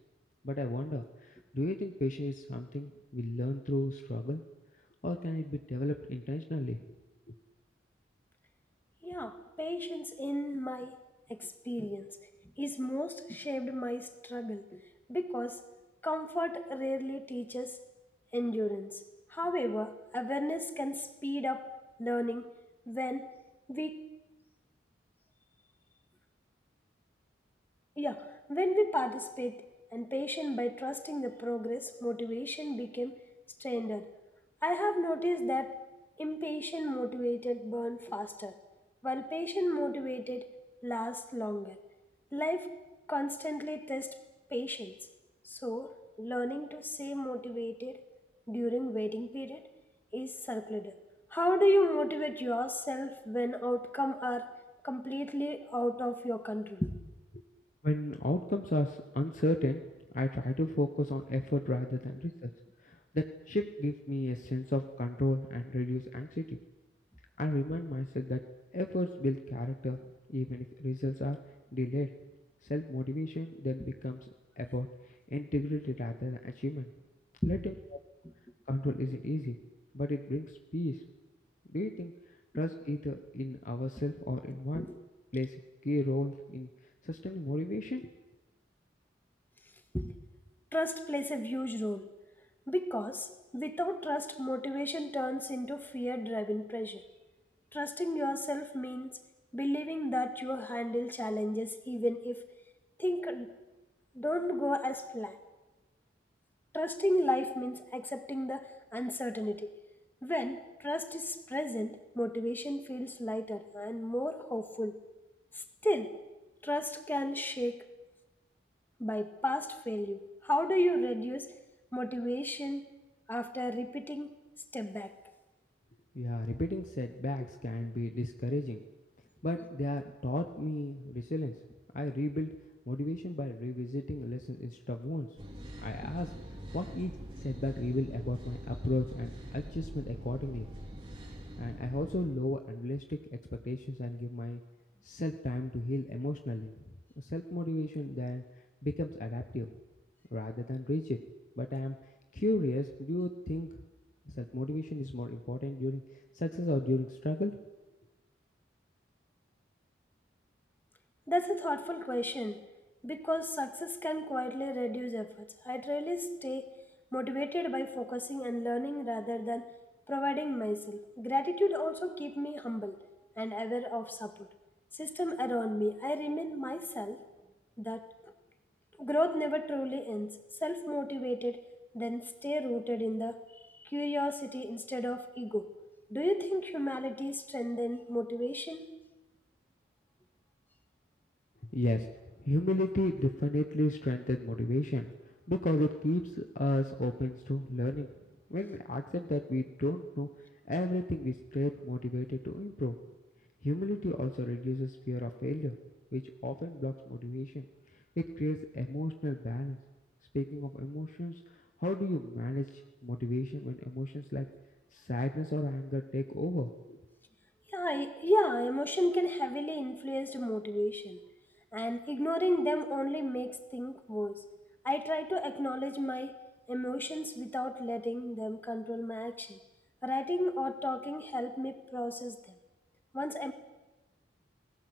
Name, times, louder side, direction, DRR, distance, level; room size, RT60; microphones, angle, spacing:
voice 1, 0.4-4.4 5.0-6.8 57.8-59.8 60.1-62.5 62.8-66.6 67.4-68.4 68.7-70.0 70.3-71.4 71.7-72.1 72.6-74.3 74.6-76.9 77.4-77.7 78.7-79.6 79.9-81.0 81.7-84.9 85.3-86.7 87.0-88.1 126.1-128.8 129.4-131.5 131.9-132.5 132.9-135.3 135.8-140.7 141.6-143.2 143.6-144.6 145.0-146.8 147.2-148.4 148.8-149.7 150.3-151.2 151.6-152.0 152.3-153.8 154.3-156.0 156.3-157.6 191.7-198.1 198.5-200.3 200.7-202.9 203.6-205.7 206.1-207.6 207.9-209.8 210.3-214.5 214.9-217.0, left 1 dB, 45° left, 7 dB, 1.2 m, -34 dB
voice 2, 9.0-11.0 11.3-12.1 12.6-14.8 15.1-15.6 16.0-17.8 18.3-19.0 19.3-21.7 22.0-22.5 22.9-23.3 23.7-24.0 28.0-29.6 29.9-33.2 33.6-34.1 34.6-35.7 36.2-38.5 39.0-40.5 40.8-41.8 42.3-42.7 43.1-44.2 44.5-45.0 45.4-48.0 48.5-49.6 50.1-50.9 51.3-54.5 54.8-56.9 77.4-77.5 84.7-85.0 89.9-90.1 90.7-92.1 92.7-97.0 97.7-99.1 99.5-102.4 103.0-103.5 104.1-105.4 106.7-109.7 110.2-115.0 115.5-116.1 116.6-117.8 119.0-121.5 121.9-122.9 123.3-124.3 124.7-125.2 161.3-162.6 163.0-166.7 167.1-169.6 170.1-173.0 173.4-174.5 174.9-177.2 177.8-178.0 179.0-180.4 180.6-181.6 181.9-183.4 183.8-185.7 186.1-188.9 217.7-221.2 221.7-224.4 224.8-226.4 226.7-229.6 230.0-232.4 233.1-233.5, equal, 10° left, 7 dB, 2.0 m, -33 dB
train local train interior stops, 135.4-142.3, right 1 dB, 30° right, 3.8 m, -44 dB
30.0 x 20.0 x 8.1 m, 1.1 s
head